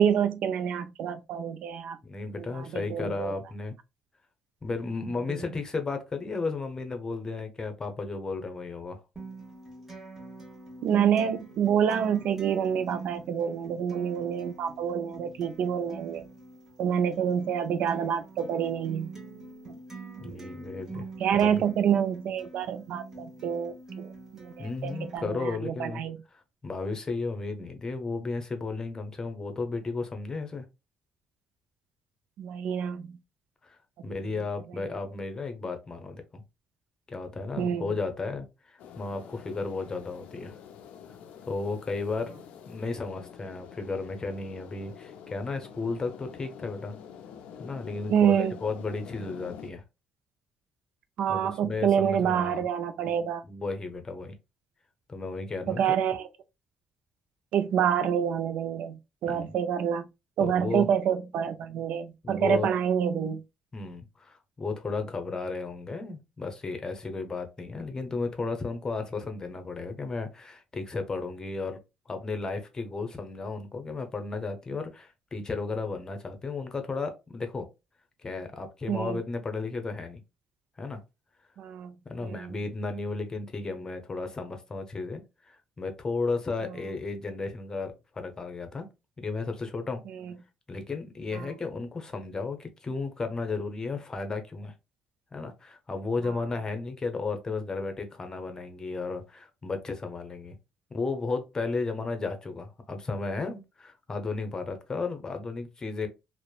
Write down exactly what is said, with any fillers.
ये सोच के मैंने आपके पास कॉल किया है, आप नहीं बेटा, आगे सही बोल करा रहे हो आपने। ऐसा। फिर मम्मी से ठीक से बात करी है? बस मम्मी ने बोल दिया है क्या पापा जो बोल रहे हैं वही होगा? मैंने बोला उनसे कि मम्मी पापा ऐसे बोल रहे हैं, तो मम्मी बोल रही है पापा बोल रहे हैं तो ठीक ही बोल रहे होंगे। तो मैंने फिर उनसे अभी ज्यादा बात तो करी नहीं है। ये मेरे भी कह रहे हैं बट तो फिर मैं उनसे एक बार बात करती हूँ कि मुझे ऐसे हम्म ऐसे करना है करो, आगे लेकिन पढ़ाई। भाभी से ये उम्मीद नहीं थी वो भी ऐसे बोलेंगे, कम से कम वो तो बेटी को समझे ऐसे। वही ना, अब मेरी आप मैं आप मेरी ना एक बात मानो, देखो क्या होता है ना, हो हम्म। जाता है, माँ बाप को फिक्र बहुत ज़्यादा होती है, तो वो कई बार नहीं समझते हैं फिक्र में क्या नहीं है अभी। क्या ना, स्कूल तक तो ठीक था बेटा, है ना, लेकिन कॉलेज हम्म। बहुत बड़ी चीज़ हो जाती है। अब हाँ, उसमें उसके लिए मुझे समझ, बाहर हाँ, जाना पड़ेगा। वही बेटा वही, तो मैं वही कह रहा तो हूँ कह कि रहे हैं कि इस बाहर नहीं जाने देंगे, घर हम्म, से ही करना। तो तो घर वो से ही कैसे पढ़- पढ़ेंगे, और कह वो रहे पढ़ाएंगे भी। हम्म वो थोड़ा घबरा रहे होंगे, बस ये ऐसी कोई बात नहीं है, लेकिन तुम्हें थोड़ा सा उनको आश्वासन देना पड़ेगा कि मैं ठीक से पढ़ूंगी, और अपनी लाइफ की गोल समझाओ उनको कि मैं पढ़ना चाहती हूँ और टीचर वगैरह बनना चाहती हूँ। उनका थोड़ा देखो, क्या है, आपके माँ बाप हम्म। इतने पढ़े लिखे तो है नहीं, है ना, हाँ। है ना, मैं हम्म। भी इतना नहीं हूँ, लेकिन ठीक है मैं थोड़ा समझता हूँ चीज़ें। मैं थोड़ा सा हाँ। एज जनरेशन का फर्क आ गया था क्योंकि मैं सबसे छोटा हूँ, हम्म। लेकिन ये है हाँ। कि उनको समझाओ कि क्यों करना जरूरी है और फायदा क्यों है है ना। अब वो जमाना हाँ। है नहीं कि औरतें बस घर बैठे खाना बनाएंगी और बच्चे संभालेंगी, वो बहुत पहले जमाना जा चुका। अब समय है आधुनिक भारत का, और आधुनिक चीज़ें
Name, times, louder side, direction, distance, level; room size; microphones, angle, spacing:
voice 1, 0.0-2.0 2.4-2.5 2.7-3.3 5.3-5.4 10.8-16.2 16.8-19.1 19.7-19.8 20.2-20.5 21.2-26.2 32.4-33.1 34.0-34.1 37.6-37.9 48.1-48.5 51.2-53.4 55.7-56.3 57.5-60.1 60.4-63.4 78.9-79.2 81.6-81.9 82.2-82.5 90.1-90.3 91.3-91.5, right 8 dB, 70° right, 0.3 m, -27 dB
voice 2, 2.0-3.8 4.6-9.0 20.2-21.1 21.4-21.6 24.6-26.0 26.3-30.6 33.6-36.4 37.1-40.6 41.5-42.3 42.7-46.9 47.6-49.8 51.3-52.7 53.5-54.3 55.1-55.8 59.2-59.6 60.4-60.9 62.2-62.7 63.7-71.8 72.1-77.7 78.2-80.2 80.8-81.0 82.0-88.9 89.2-90.0 90.7-94.7 95.3-100.6 100.9-106.1, left 3 dB, 30° left, 0.7 m, -34 dB
Acoustic guitar, 9.2-25.2, right 3 dB, 15° right, 1.0 m, -44 dB
sound 1, 38.8-49.7, left 8 dB, 75° left, 0.4 m, -47 dB
2.9 x 2.0 x 2.2 m
cardioid pair, 85°, 2 cm